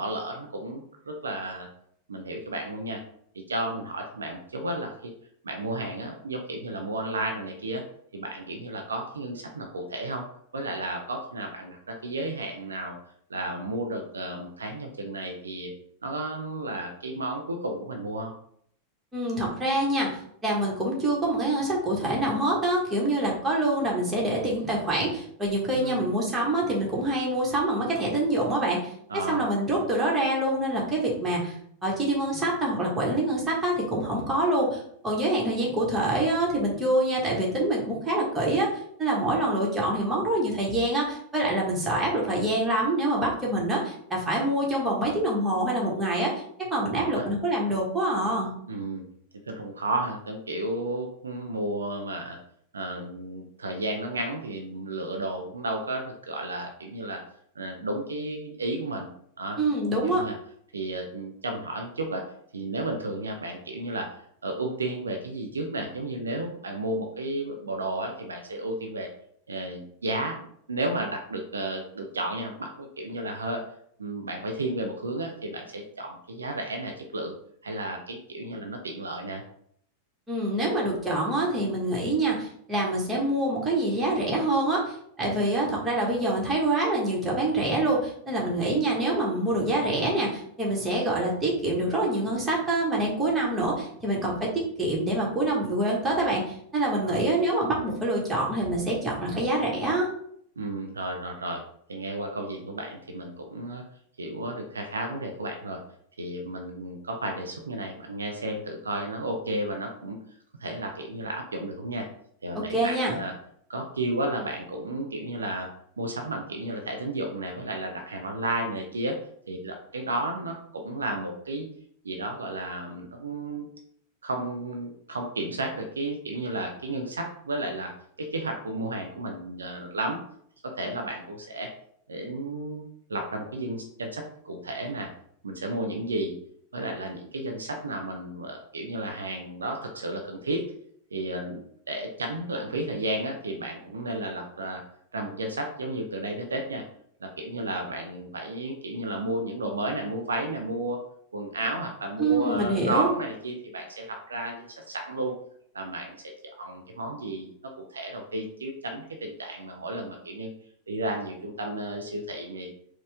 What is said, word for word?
Họ lỡ nó cũng rất là mình hiểu cho bạn luôn nha. Thì cho mình hỏi thêm bạn một chút á là khi bạn mua hàng á, giống kiểu như là, mua online rồi này kia á, thì bạn, kiểu như là, có cái ngân sách nào cụ thể hông? Với lại là có khi nào bạn đặt ra cái giới hạn nào là mua được, ờ, một tháng trong chừng này thì nó có là cái món cuối cùng của mình mua hông? Ừm, thật ra nha, là mình cũng chưa có một cái ngân sách cụ thể nào hết á, kiểu như là, có lương là mình sẽ để tiền tài khoản, rồi nhiều khi nha mình mua sắm á, thì mình cũng hay mua sắm bằng mấy cái thẻ tín dụng á bạn, cái xong Ờ. là mình rút từ đó ra luôn, nên là cái việc mà, ờ, chi tiêu ngân sách á, hoặc là quản lý ngân sách á, thì cũng hổng có luôn. Còn giới hạn thời gian cụ thể á, thì mình chưa nha, tại vì tính mình cũng khá là kỹ á, nên là mỗi lần lựa chọn thì mất rất là nhiều thời gian á, với lại là mình sợ áp lực thời gian lắm, nếu mà bắt cho mình á, là phải mua trong vòng mấy tiếng đồng hồ hay là một ngày á, chắc là mình áp lực mình hông có làm được quá à. Ừm, thì nó cũng khó ha, giống kiểu, ưm, mua mà, ờ, thời gian nó ngắn thì lựa đồ cũng đâu có được, gọi là, kiểu như là, ờ, đúng cái ý của mình, đó, thì Ừm, đúng hiểu á. nha. Thì, ờ, cho mình hỏi một chút á, thì nếu bình thường nha, bạn, kiểu như là, ờ, ưu tiên về cái gì trước nè? Giống như nếu bạn mua một cái bộ đồ á, thì bạn sẽ ưu tiên về, ờ, giá, nếu mà đặt được, ờ, được chọn nha, bắt kiểu như là, hơi ừm, bạn phải thiên về một hướng á, thì bạn sẽ chọn cái giá rẻ nè, chất lượng hay là cái, kiểu như là, nó tiện lợi nè? Ừm, nếu mà được chọn á, thì mình nghĩ nha, là mình sẽ mua một cái gì giá rẻ hơn á. Tại vì á, thật ra là bây giờ mình thấy quá là nhiều chỗ bán rẻ luôn, nên là mình nghĩ nha, nếu mà mình mua được giá rẻ nè, thì mình sẽ, gọi là, tiết kiệm được rất là nhiều ngân sách á. Mà đang cuối năm nữa thì mình còn phải tiết kiệm để mà cuối năm mình về quê ăn Tết á bạn. Nên là mình nghĩ á, nếu mà bắt buộc phải lựa chọn thì mình sẽ chọn là cái giá rẻ á. Ừm, rồi, rồi, rồi. Thì nghe qua câu chuyện của bạn thì mình cũng, ơ, hiểu, ơ, được kha khá vấn đề của bạn rồi. Thì mình có vài đề xuất như này, bạn nghe xem thử coi nó ô kê và nó cũng có thể là, kiểu như là, áp dụng được hông nha. Thì hồi Ô nãy kê bạn, nha. ờ, có kêu á là bạn cũng, kiểu như là, mua sắm bằng, kiểu như là, thẻ tín dụng nè, với lại là đặt hàng online này kia á, thì đ cái đó nó cũng là một cái gì đó, gọi là, nó không không kiểm soát được cái, kiểu như là, cái ngân sách với lại là cái kế hoạch của mua hàng của mình, ờ, lắm. Thì có thể là bạn cũng sẽ để lập ra một cái danh danh sách cụ thể nè, mình sẽ mua những gì, với lại là những cái danh sách nào mình, ờ, kiểu như là, hàng đó thực sự là cần thiết. Thì, ờ, để tránh lãng phí thời gian á, thì bạn cũng nên là lập ra ra một danh sách giống như từ đây tới Tết nha, là, kiểu như là, bạn phải, kiểu như là, mua những đồ mới nè, mua váy nè, mua quần áo hoặc là mua Ừm, mình hiểu. nón này kia thì bạn sẽ lập ra danh sách sẵn luôn, là bạn sẽ chọn cái món gì nó cụ thể đầu tiên, chứ tránh cái tình trạng mà mỗi lần mà, kiểu như, đi ra nhiều trung tâm, ơ, siêu thị này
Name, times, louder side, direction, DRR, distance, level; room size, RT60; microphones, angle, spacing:
voice 1, 0.0-1.7 2.1-3.0 3.3-5.1 5.4-7.8 8.1-10.2 10.5-13.0 13.3-15.7 16.0-18.3 25.7-26.1 29.1-29.5 46.9-47.3 48.7-49.0 49.5-52.4 52.7-57.2 57.6-59.1 59.4-59.6 60.0-60.3 60.7-62.3 62.5-69.1 69.5-73.6 74.0-77.3 77.6-79.4 85.2-85.4 97.0-97.2 100.6-101.6 101.9-103.8 104.2-105.8 106.2-110.2 110.6-112.1 112.4-113.3 113.7-115.7 116.0-119.2 119.5-121.7 122.0-123.7 124.2-127.9 128.2-130.2 130.7-131.7 132.1-132.8 133.1-135.1 135.4-136.3 136.7-140.6 141.1-144.8 145.1-146.8 147.2-151.0 151.3-155.3 155.7-156.2 156.6-160.5 160.9-162.7, right 2 dB, 75° right, 3 dB, 0.5 m, -33 dB
voice 2, 19.1-20.1 20.4-31.5 31.8-38.7 39.0-46.3 46.7-48.5 59.6-60.2 80.3-94.5 94.8-100.1 112.5-113.2 152.2-153.1, right 1 dB, 15° right, -3 dB, 1.5 m, -26 dB
4.4 x 2.4 x 3.5 m, 0.66 s
figure-of-eight pair, 90°, 0 cm